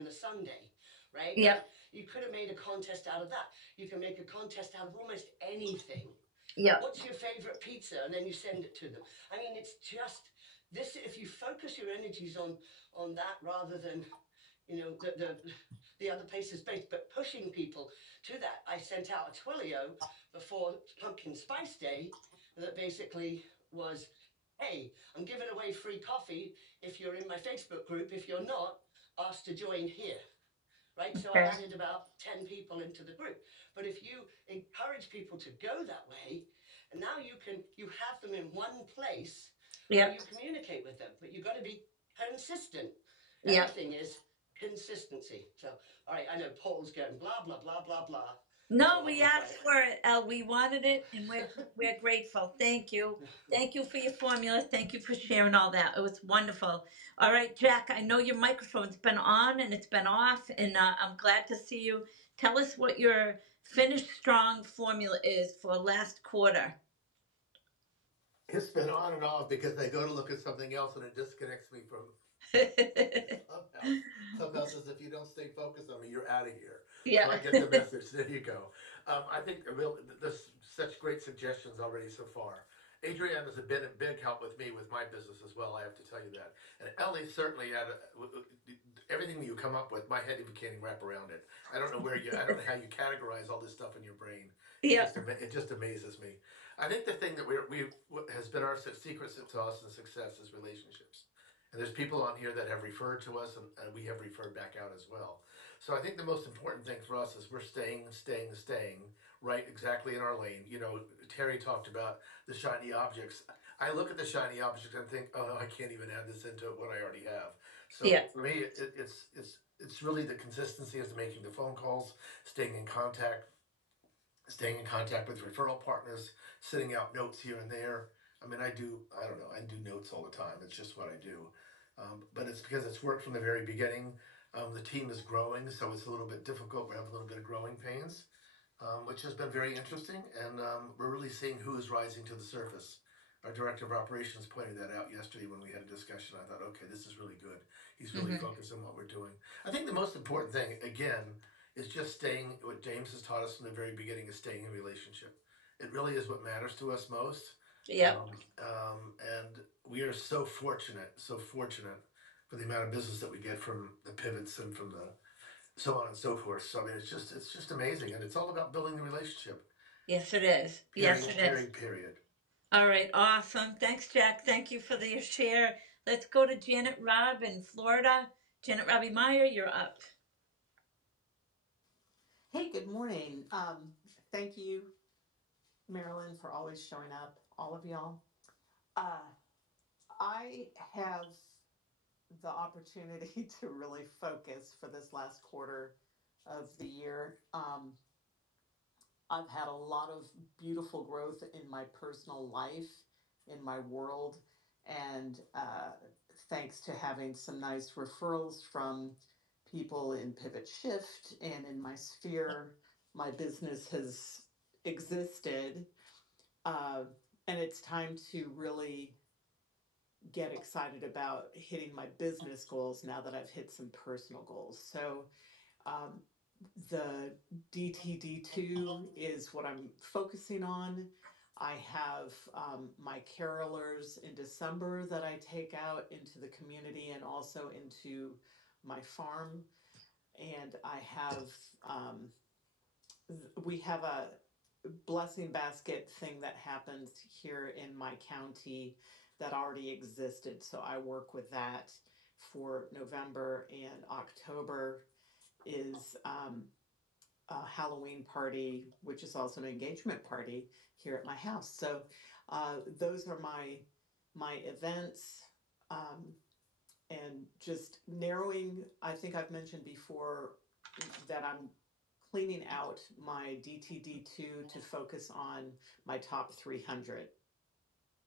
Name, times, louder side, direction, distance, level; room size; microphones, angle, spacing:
voice 1, 0.0-1.6 1.9-6.1 6.4-24.3 24.6-30.3 30.7-41.8 42.1-44.2 44.5-48.6 48.9-49.5 50.8-51.6 53.2-53.5, right 2 dB, 55° right, 1.4 m, -43 dB
voice 2, 48.7-51.4 51.8-53.1 53.5-62.0 62.4-63.3 63.7-66.7 72.4-73.4 73.8-74.4 77.1-77.8 94.8-95.1 118.0-118.2 148.1-148.4 157.9-158.1 170.1-171.5 172.7-175.7 176.1-178.3 178.6-180.1 271.1-271.2, right 3 dB, 70° right, 0.7 m, -29 dB
voice 3, 68.5-72.1 73.5-73.9 74.3-88.7 89.1-123.4 124.5-128.0 128.4-170.0 171.0-172.1, left 3 dB, 55° left, 0.9 m, -40 dB
voice 4, 182.5-184.9 185.9-187.3 187.6-188.2 189.0-189.4 190.1-191.5 192.3-195.9 196.5-197.9 199.3-203.0 203.5-204.4 204.9-206.1 206.5-209.1 209.7-214.4 214.8-216.2 216.6-217.1 217.5-219.1 220.2-226.2 226.8-240.0 240.3-242.3 243.3-244.4 244.8-255.0 255.7-256.7 257.5-263.8 264.3-265.5 265.9-266.3 267.1-270.5 271.0-271.7 272.3-277.3, left 2 dB, 20° left, 0.6 m, -43 dB
2.8 x 2.7 x 2.9 m
head